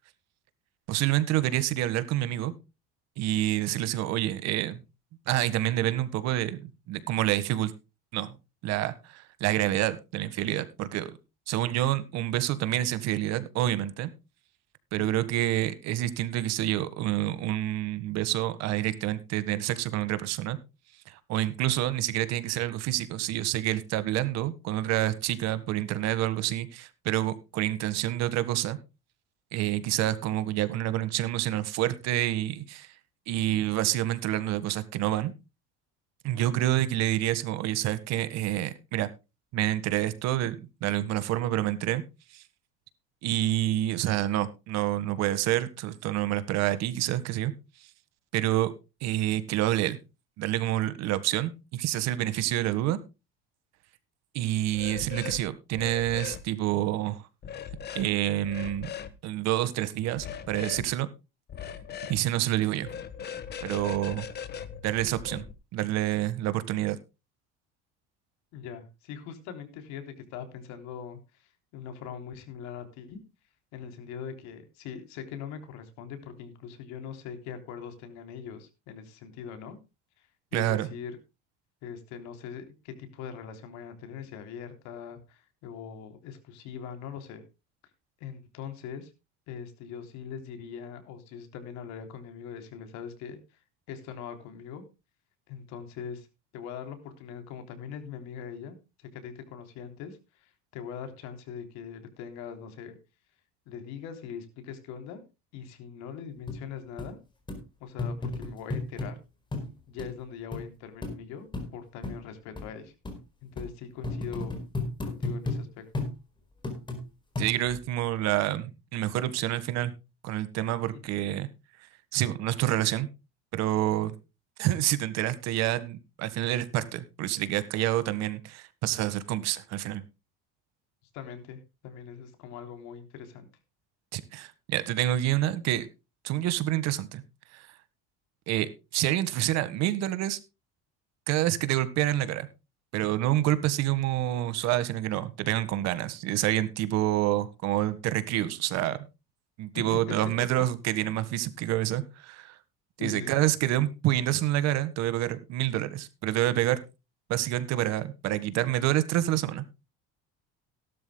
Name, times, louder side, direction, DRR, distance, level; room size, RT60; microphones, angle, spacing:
voice 1, 0.9-2.5 3.2-4.8 5.3-7.7 8.1-8.3 8.6-11.1 11.5-14.1 14.9-20.6 21.1-28.8 29.5-32.9 33.3-35.3 36.2-39.1 39.5-42.0 42.3-42.4 43.2-47.5 48.3-48.7 49.0-50.0 50.4-53.0 54.3-57.2 57.9-58.9 59.2-61.1 62.1-62.9 63.6-64.3 64.8-65.4 65.7-67.0 80.5-80.9 117.4-119.9 120.2-121.5 122.1-123.1 123.5-124.1 124.6-130.0 134.1-135.9 136.2-137.2 137.5-137.7 138.5-140.4 141.3-142.5 142.9-149.0 149.6-152.6 153.0-156.8 157.3-159.6, right 14 dB, 60° right, 14 dB, 1.7 m, -28 dB
sound 1, 54.7-55.4 55.7-56.4 57.4-58.1 58.4-59.1 60.1-60.8 61.5-62.2 62.8-65.5, left 8 dB, 35° left, 1.4 m, -39 dB
voice 2, 68.5-71.2 71.7-73.2 73.7-79.8 80.5-81.2 81.8-87.4 88.2-89.1 89.5-93.4 93.9-94.8 95.5-96.3 96.5-100.2 100.4-102.9 103.6-105.2 105.5-107.2 107.8-109.2 109.9-111.5 111.7-112.9 113.4-114.6 115.0-115.8 120.9-121.0 131.1-133.5 149.7-149.8 150.1-150.2 153.0-153.4, left 7 dB, 70° left, 7 dB, 3.5 m, -41 dB
sound 2, 106.5-106.6 107.0-107.1 107.5-107.6 108.0-109.1 109.5-109.7 110.0-110.1 110.5-110.6 111.0-111.2 111.5-111.7 112.0-112.2 112.6-112.7 113.0-113.2 113.6-113.7 114.0-115.6 115.9-116.1 116.6-117.0 117.4-117.8 118.3-118.4, left 2 dB, 15° left, 4.6 m, -33 dB
18.0 x 12.0 x 2.2 m, 0.28 s
cardioid pair, 125°, 29 cm